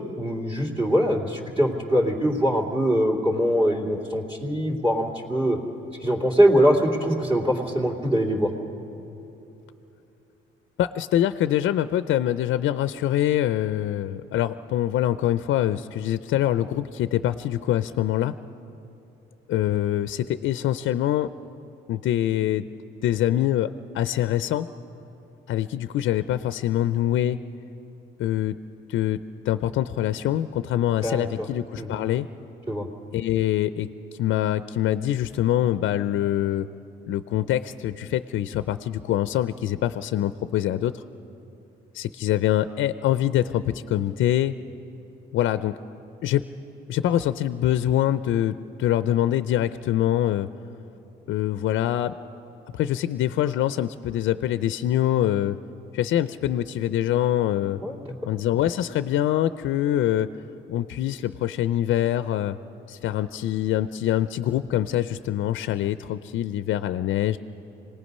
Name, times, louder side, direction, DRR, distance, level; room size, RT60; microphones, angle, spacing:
voice 1, 0.2-5.6 6.0-8.5 31.0-31.5 31.8-31.9 32.7-32.9 57.8-58.1, equal, 30° right, -3 dB, 2.8 m, -23 dB
voice 2, 10.8-18.3 19.5-21.3 21.9-22.6 23.0-24.7 25.5-27.4 28.2-28.5 28.9-29.2 29.5-32.3 33.1-33.9 34.1-36.7 37.1-41.0 41.9-44.5 45.3-45.7 46.2-46.4 46.9-50.5 51.3-52.1 52.7-55.6 55.9-57.8 58.2-60.3 60.7-62.6 62.9-67.4, left 12 dB, 75° left, 12 dB, 0.5 m, -24 dB
26.0 x 18.5 x 5.4 m, 2.9 s
cardioid pair, 90°, 20 cm